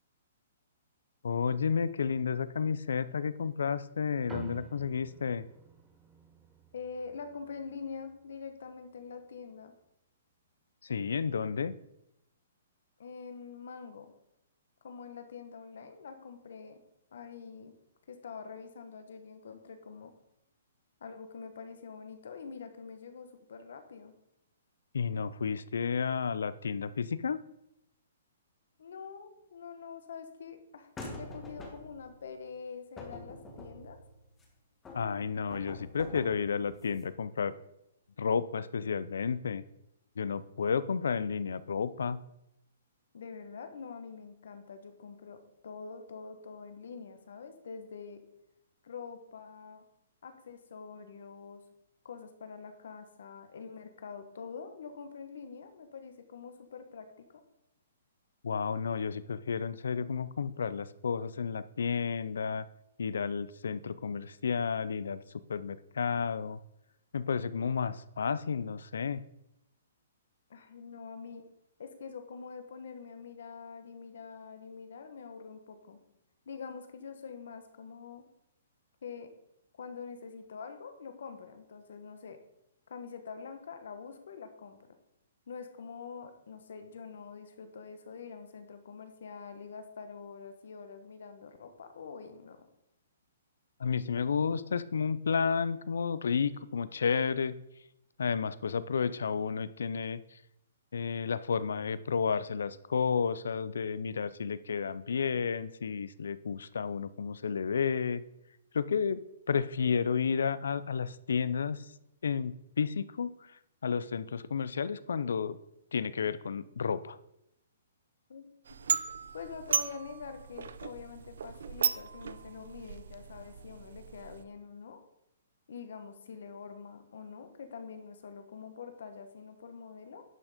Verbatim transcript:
Óyeme, qué linda esa camiseta que compraste. ¿Dónde la conseguiste? Eh, la compré en línea directamente en la tienda, Sí, ¿en dónde? en Mango, como en la tienda online. La compré ahí que estaba revisando ayer y encontré como algo que me pareció bonito y mira que me llegó súper rápido. ¿Y no fuiste a la tienda física? No, no, no, ¿sabes qué? Ah, he cogido como una pereza ir a las tiendas. Ay, no, yo sí prefiero ir a la tienda a comprar ropa especialmente. Yo no puedo comprar en línea ropa. De verdad, no, a mí me encanta. Yo compro todo, todo, todo en línea, ¿sabes? Desde ropa, accesorios, cosas para la casa, el mercado, todo lo compro en línea. Me parece como súper práctico. Wow, no, yo sí prefiero en serio como comprar las cosas en la tienda, ir al centro comercial, ir al supermercado. Me parece como más fácil, no sé. Ay, no, a mí es que eso como de ponerme a mirar y mirar y mirar me aburre un poco. Digamos que yo soy más como que cuando necesito algo, lo compro. Entonces, no sé, camiseta blanca, la busco y la compro. No es como, no sé, yo no disfruto de eso de ir a un centro comercial y gastar horas y horas mirando ropa. Uy, no. A mí sí me gusta, es como un plan como rico, como chévere. Además, pues aprovecha uno y tiene eh, la forma de probarse las cosas, de mirar si le quedan bien, si le gusta a uno cómo se le ve. Creo que prefiero ir a, a- a las tiendas en físico, a los centros comerciales cuando tiene que ver con ropa. Pues no te voy a negar que obviamente facilita si uno se lo mide y ya sabe si a uno le queda bien o no. Y digamos si le horma o no, que también no es solo como por talla, sino por modelo.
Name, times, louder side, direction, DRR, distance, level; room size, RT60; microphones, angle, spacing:
voice 1, 1.2-5.5 10.8-11.7 24.9-27.4 34.9-37.5 38.2-39.6 40.2-42.2 58.4-62.6 63.0-65.2 65.5-66.6 67.1-69.2 93.8-97.6 98.2-100.4 100.9-108.2 108.7-109.2 109.5-111.9 112.2-115.6 115.9-117.2, left 6 dB, 85° left, 16 dB, 0.5 m, -31 dB
sound 1, 4.3-9.0, right 4 dB, 10° right, 0.7 m, -51 dB
voice 2, 6.7-9.7 13.0-14.1 14.8-16.8 17.1-17.7 18.1-20.1 21.0-24.1 28.8-30.9 31.2-34.0 43.1-48.2 48.8-49.8 50.2-51.6 52.0-57.1 57.3-57.4 70.5-71.4 71.8-76.0 76.4-78.2 79.0-79.3 79.8-82.4 82.9-84.8 85.5-92.7 118.3-118.5 119.3-125.0 125.7-130.2, left 5 dB, 65° left, 8 dB, 1.5 m, -45 dB
sound 2, 31.0-32.1 33.0-34.4 34.8-37.1, left 2 dB, 10° left, 1.2 m, -46 dB
sound 3, 118.7-124.4, right 6 dB, 75° right, 0.7 m, -36 dB
11.0 x 6.2 x 5.1 m, 0.83 s
hypercardioid pair, 175°, 0 cm